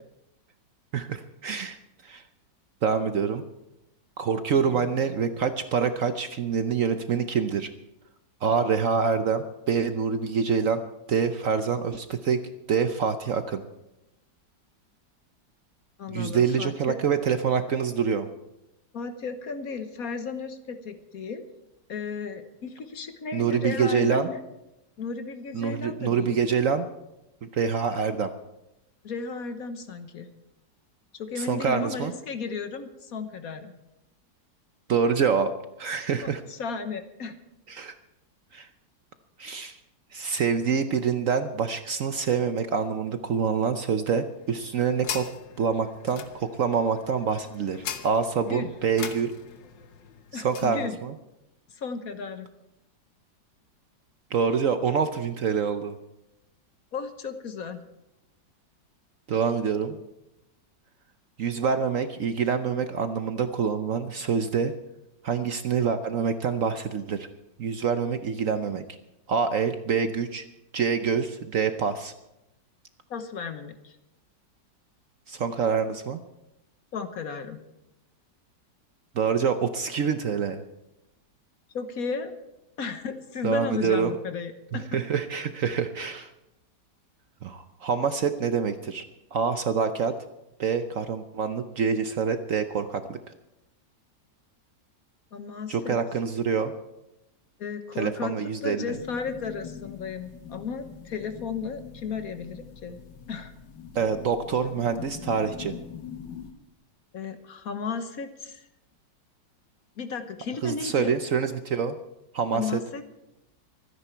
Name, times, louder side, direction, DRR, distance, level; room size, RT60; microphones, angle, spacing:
voice 1, 0.9-1.8 2.0-2.2 2.8-3.4 4.2-7.7 8.4-10.8 11.1-12.4 12.7-13.6 16.1-18.3 23.3-24.3 25.5-26.9 27.4-28.3 31.4-32.1 34.9-35.5 35.8-36.4 37.7-37.9 38.5-38.7 39.4-39.8 40.1-45.3 45.6-49.3 50.3-51.1 54.3-56.0 59.3-60.0 61.4-64.7 65.2-67.3 67.6-68.8 69.3-70.4 70.7-72.1 75.3-76.2 79.1-80.6 83.4-84.1 84.7-86.3 87.4-89.0 89.3-90.2 90.6-93.2 95.7-96.7 98.0-98.9 103.9-105.8 110.6-112.0 112.3-112.8, right 6 dB, 60° right, 9 dB, 1.0 m, -26 dB
voice 2, 4.6-5.0 16.0-17.0 18.9-21.4 21.9-24.4 25.0-26.4 29.0-30.3 31.1-33.8 36.2-37.4 48.5-48.7 50.3-51.0 51.7-52.5 56.9-57.9 73.1-74.0 76.9-77.6 81.7-82.3 82.8-85.0 95.3-96.0 97.6-98.3 98.6-103.0 103.3-103.5 107.1-108.7 110.0-111.1 112.5-113.1, left 5 dB, 55° left, 9 dB, 1.4 m, -34 dB
water foutain pedal, 44.2-50.8, left 8 dB, 90° left, 1.8 m, -41 dB
sound 1, 98.9-106.5, left 8 dB, 75° left, 1.9 m, -43 dB
25.0 x 9.9 x 4.5 m, 0.89 s
omnidirectional pair, 1.9 m